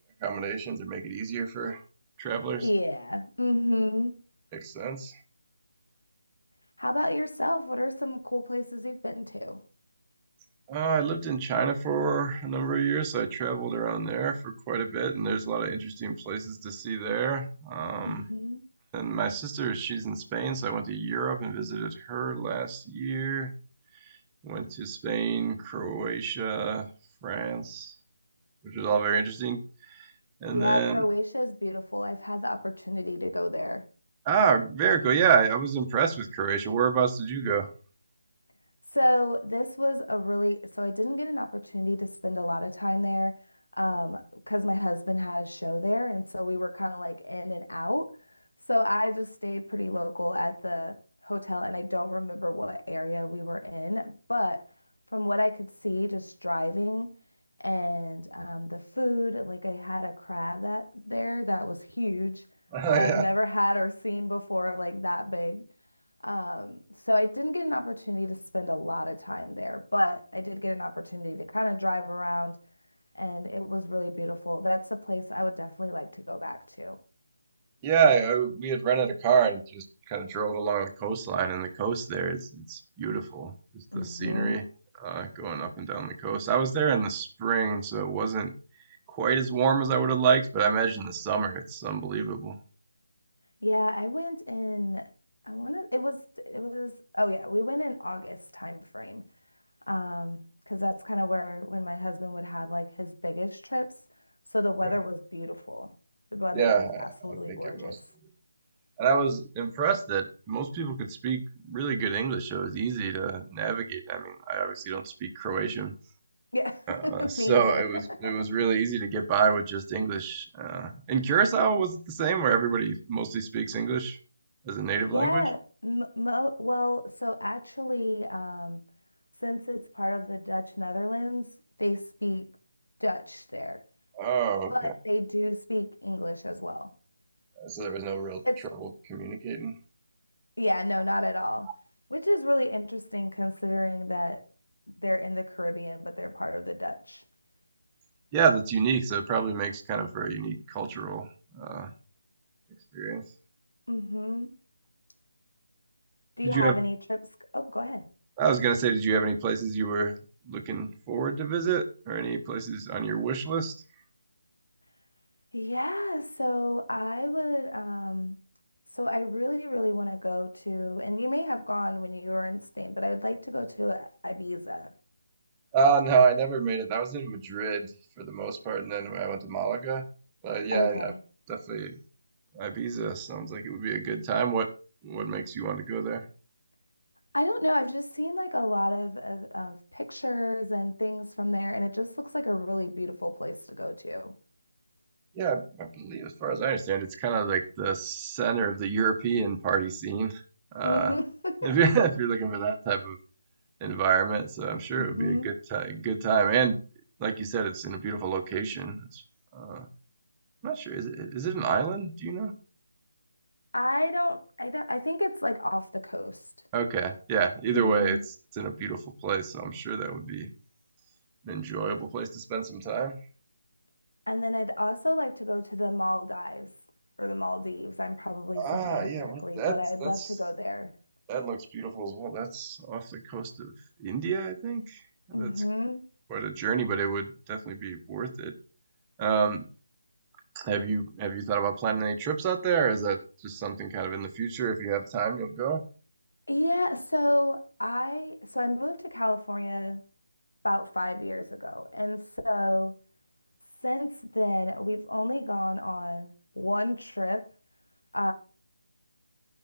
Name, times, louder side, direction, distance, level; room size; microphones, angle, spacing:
voice 1, 0.2-1.8 2.2-2.7 4.5-5.2 10.7-18.2 18.9-23.5 24.4-26.9 27.2-27.9 28.6-29.6 29.9-30.1 30.4-31.0 34.2-37.7 62.7-63.3 77.8-84.6 85.0-88.5 89.1-92.6 106.5-108.0 109.0-115.9 116.9-124.2 124.6-125.5 134.1-134.9 137.6-138.4 138.8-139.7 148.3-151.3 151.5-151.9 152.9-153.2 156.4-156.7 158.4-160.1 160.4-163.7 175.7-177.9 178.2-180.0 180.4-181.1 181.5-182.0 182.5-184.7 185.0-186.2 195.3-200.4 200.7-201.1 201.6-203.2 203.8-206.8 207.2-209.2 209.5-209.9 210.6-212.5 216.7-218.2 218.5-220.5 221.4-223.2 228.5-230.3 231.3-233.7 234.0-235.0 235.3-235.6 236.3-238.5 239.2-239.7 240.5-245.9, right 6 dB, 20° right, 1.4 m, -28 dB
voice 2, 2.6-4.2 6.8-9.6 18.0-18.6 30.5-33.8 38.9-43.3 43.8-48.1 48.7-50.9 51.2-54.6 55.1-57.1 57.6-62.4 62.9-65.6 66.2-66.8 67.1-72.6 73.2-77.0 83.9-84.6 93.6-95.0 95.5-96.2 96.5-99.2 99.9-103.9 104.5-105.9 106.3-108.0 116.5-117.8 118.2-118.3 125.0-128.8 129.4-131.5 131.8-132.5 133.0-133.8 134.7-136.9 138.4-138.5 140.6-141.7 142.1-144.4 145.0-147.2 153.9-154.5 156.4-157.2 157.5-158.0 165.5-168.3 168.9-174.9 180.7-181.2 187.3-194.3 200.8-201.5 205.0-205.5 213.7-216.4 217.7-218.2 224.3-226.7 227.2-230.9 235.3-236.0 246.5-250.0 250.6-252.2 252.4-252.9 253.8-257.4 258.1-258.3, left 1 dB, 85° left, 2.0 m, -30 dB
15.5 x 5.8 x 4.1 m
figure-of-eight pair, 155°, 0 cm